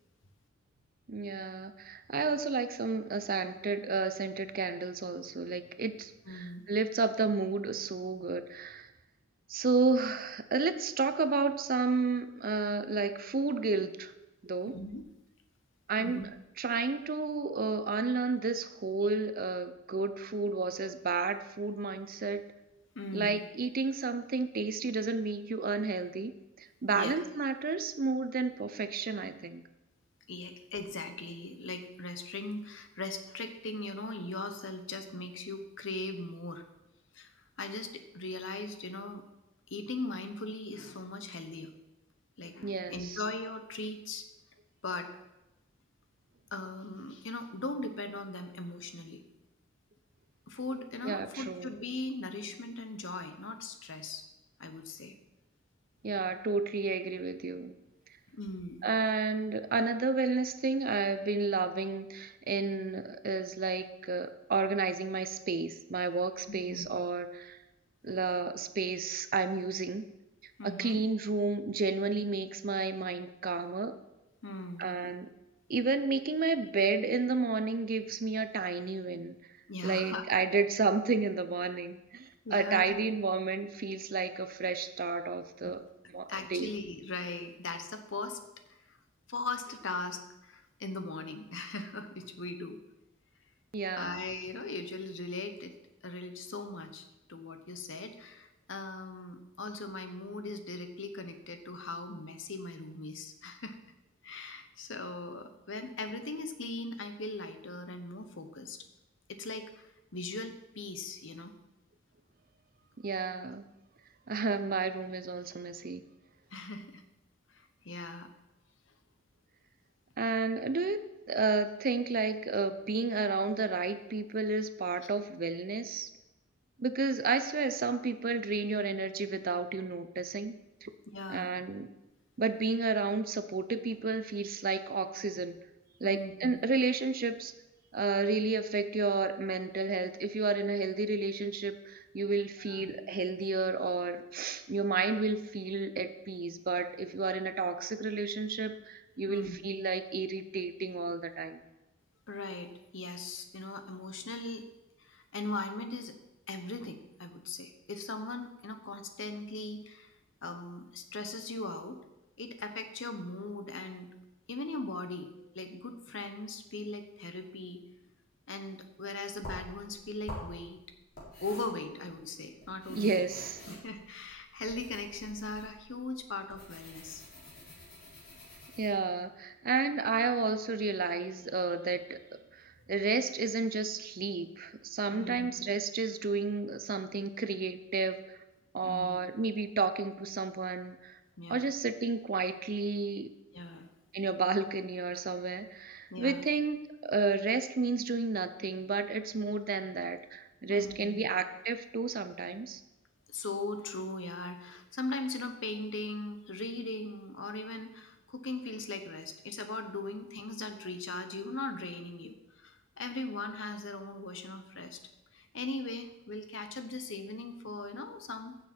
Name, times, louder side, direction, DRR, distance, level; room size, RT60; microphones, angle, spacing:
voice 1, 1.1-8.9 9.5-14.1 14.4-14.7 15.9-16.3 16.6-22.5 23.1-26.3 26.6-29.6 42.6-43.2 51.0-51.7 56.0-57.7 58.8-67.6 68.0-70.1 70.6-73.9 74.8-75.3 75.7-79.4 79.8-85.8 86.1-86.7 93.7-94.2 113.0-113.7 114.3-116.0 120.2-126.1 126.8-130.9 131.3-131.9 132.4-135.6 136.0-137.5 137.9-151.6 172.9-173.6 178.8-182.2 182.9-188.4 188.7-191.2 191.5-193.3 194.1-196.8 197.0-202.8, right 4 dB, 50° right, 12 dB, 0.6 m, -31 dB
voice 2, 6.3-6.6 14.7-15.0 16.0-16.3 22.9-23.4 26.9-27.2 30.3-36.6 37.1-39.2 39.7-41.7 42.4-44.3 44.8-45.1 46.5-49.2 50.5-54.2 54.6-55.1 58.3-58.8 66.5-66.9 70.6-71.0 74.4-75.1 79.7-80.2 82.4-83.0 85.6-85.8 86.3-88.4 88.7-89.0 89.3-92.8 94.0-95.7 96.0-103.8 104.2-108.8 109.3-111.5 116.5-117.0 117.5-118.3 131.1-131.5 136.0-136.7 142.6-142.9 149.3-149.6 152.3-154.6 155.0-156.1 156.5-160.1 160.4-162.0 162.4-164.1 164.5-167.8 168.5-170.8 171.4-173.2 173.7-177.2 185.1-185.5 188.8-189.2 191.4-191.7 193.5-193.9 196.1-196.4 200.7-201.3 203.3-215.0 215.3-218.6, left 2 dB, 70° left, 8 dB, 1.0 m, -39 dB
sound 1, 169.4-178.9, left 1 dB, 50° left, 3.8 m, -48 dB
15.0 x 6.8 x 4.5 m, 0.97 s
head